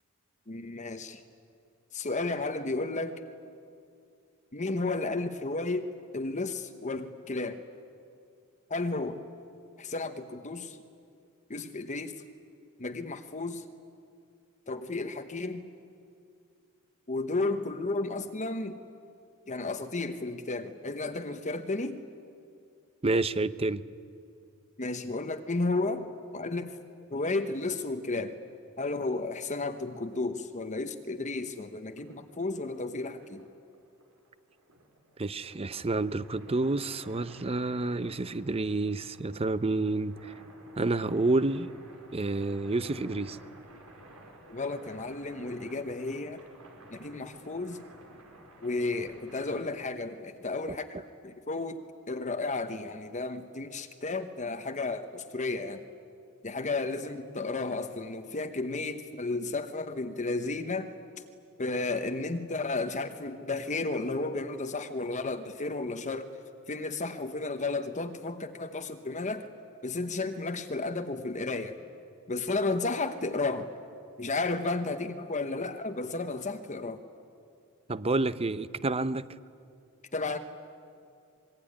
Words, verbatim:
ماشي. السؤال يا معلم بيقول لك: مين هو اللي ألف رواية اللص والكلاب؟ هل هو حسين عبد القدوس، يوسف إدريس، نجيب محفوظ، توفيق الحكيم؟ ودول كلهم أصلا يعني أساطير في الكتابة. عايز أديك الاختيارات تاني؟ ماشي، عيد تاني. ماشي. بقول لك: مين هو مؤلف رواية اللص والكلاب؟ هل هو إحسان عبد القدوس ولا يوسف إدريس ولا نجيب محفوظ ولا توفيق الحكيم؟ ماشي، إحسان عبد القدوس ولا يوسف إدريس؟ يا ترى مين؟ أنا هقول آه، يوسف إدريس. غلط يا معلم، والإجابة هي نجيب محفوظ. وكنت عايز أقول لك حاجة: أنت أول حاجة بتفوت الرائعة دي، يعني ده دي مش كتاب، ده حاجة أسطورية يعني. دي حاجة لازم تقراها أصلا، وفيها كمية فلسفة بنت لذينة. فإن أنت مش عارف ده خير ولا هو بيعمله ده صح ولا غلط، ده خير ولا شر، فين الصح وفين الغلط، وتقعد تفكر كده وتعصر دماغك. بس أنت شكلك مالكش في الأدب وفي القراية، بس أنا بنصحك تقراها. مش عارف بقى أنت هتيجي معاك ولا لأ، بس أنا بنصحك تقراها. طب بقول لك إيه، الكتاب عندك؟ كتاب عن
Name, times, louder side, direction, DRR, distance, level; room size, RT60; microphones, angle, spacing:
voice 1, 0.5-1.2 1.9-3.2 4.5-5.9 6.1-7.6 8.7-9.2 9.8-10.8 11.5-12.1 12.8-13.6 14.7-15.6 17.1-18.8 19.5-22.0 24.8-26.8 27.1-28.4 28.8-33.4 44.5-46.4 46.9-47.8 48.6-55.8 56.4-60.9 61.6-66.3 66.7-69.5 69.8-71.8 72.3-73.7 74.2-77.0 80.1-80.4, left 3 dB, 35° left, 7 dB, 1.1 m, -33 dB
voice 2, 23.0-23.8 35.2-40.3 40.8-41.7 42.1-43.4 50.7-50.8 77.9-79.3, right 2 dB, 25° right, 14 dB, 0.7 m, -29 dB
sound 1, 31.3-49.7, right 2 dB, 90° right, 5.0 m, -53 dB
26.0 x 21.5 x 9.9 m, 2.4 s
head